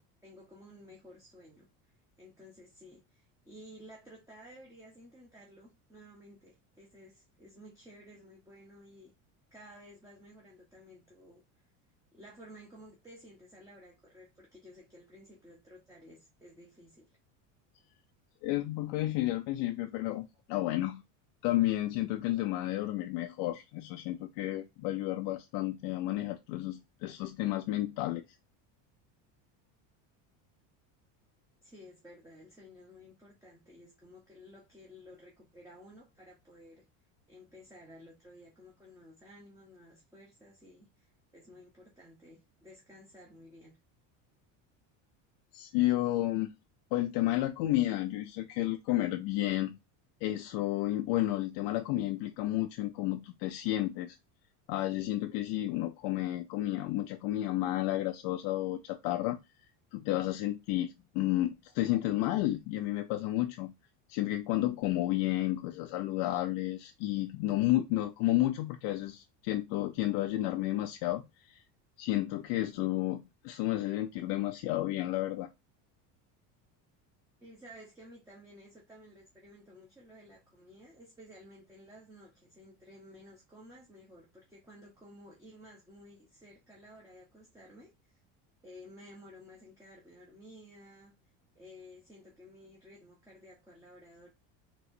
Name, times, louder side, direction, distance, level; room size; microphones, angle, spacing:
voice 1, 0.2-1.7 2.2-9.1 9.5-11.4 12.1-17.1 31.6-36.8 37.3-43.8 77.4-88.1 88.6-91.1 91.5-94.3, equal, 10° right, 0.9 m, -54 dB
voice 2, 18.4-21.0 21.4-28.2 45.5-46.5 46.9-49.8 50.2-54.2 54.7-59.4 59.9-63.7 64.1-71.6 72.0-75.5, left 15 dB, 65° left, 0.5 m, -31 dB
4.2 x 3.1 x 2.6 m
cardioid pair, 145°, 39 cm